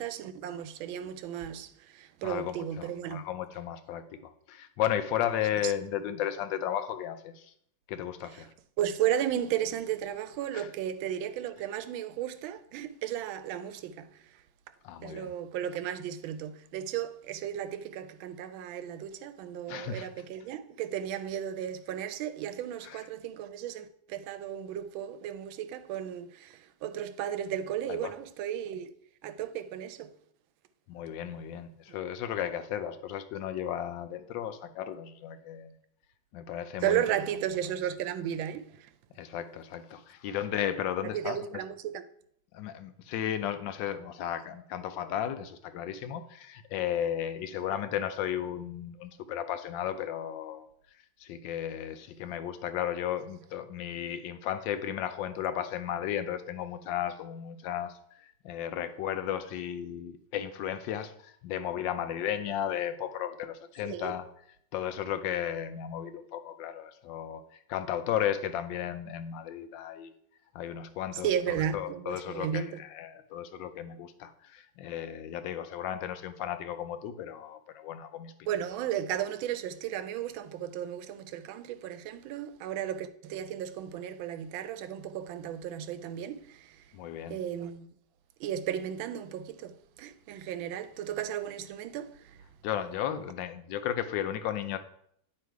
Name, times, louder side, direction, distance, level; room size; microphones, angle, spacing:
voice 1, 0.0-3.3 5.6-5.7 8.8-14.1 15.0-28.9 29.2-30.1 36.8-38.9 41.0-42.0 63.8-64.2 71.2-72.8 78.4-86.8 87.3-87.9 88.4-92.4, right 10 dB, 90° right, 1.4 m, -34 dB
voice 2, 2.2-7.5 7.9-8.5 10.5-10.7 14.8-15.3 19.7-20.1 22.8-23.1 27.9-28.1 30.9-35.7 36.3-37.0 39.2-41.6 42.5-50.7 51.2-57.9 58.2-64.2 64.7-67.4 67.7-70.1 70.5-78.3 86.9-87.4 92.6-94.8, left 10 dB, 75° left, 1.2 m, -34 dB
9.6 x 3.5 x 4.6 m
omnidirectional pair, 2.1 m